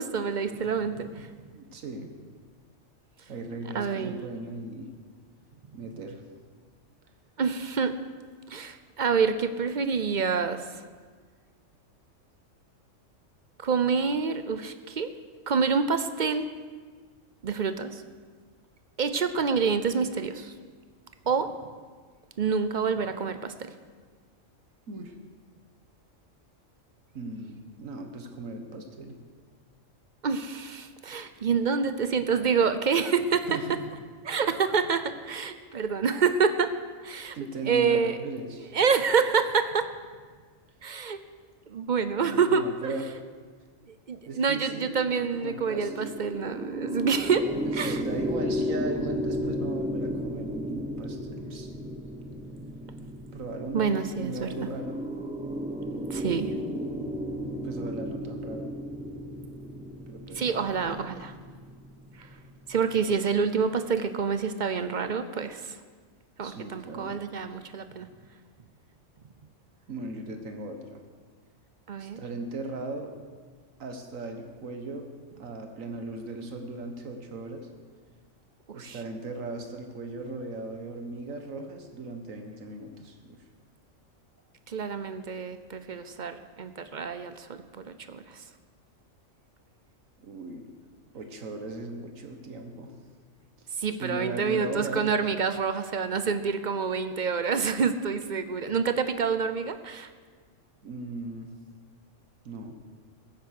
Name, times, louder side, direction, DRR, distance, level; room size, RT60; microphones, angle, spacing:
voice 1, 0.0-1.3 3.7-4.3 7.4-8.0 8.5-10.7 13.6-15.1 15.5-16.5 17.4-18.0 19.0-20.5 21.3-21.5 22.4-23.7 30.2-33.8 34.2-36.7 37.0-37.4 37.7-38.2 38.7-39.9 40.8-41.2 41.7-42.9 44.1-48.0 53.7-54.5 56.1-56.6 60.3-61.3 62.2-62.3 62.7-65.8 66.4-68.1 71.9-72.2 78.7-79.0 84.7-88.4 93.8-100.1, right 5 dB, 45° right, 10 dB, 0.7 m, -27 dB
voice 2, 1.6-2.1 3.3-4.9 5.7-6.2 24.9-25.2 27.1-29.2 33.5-33.8 37.3-38.7 42.2-43.2 44.3-46.2 47.6-51.7 53.3-55.0 57.5-58.7 60.1-60.6 63.1-63.2 66.4-67.1 69.9-71.0 72.0-73.1 73.8-75.1 75.4-77.7 78.7-83.4 90.2-90.7 91.1-92.9 93.6-93.7 94.0-95.1 100.8-101.5 102.4-102.8, right 2 dB, 90° right, 5 dB, 1.7 m, -38 dB
sound 1, 45.4-62.8, equal, 5° right, 0.9 m, -34 dB
15.5 x 9.6 x 6.6 m, 1.5 s
omnidirectional pair, 1.3 m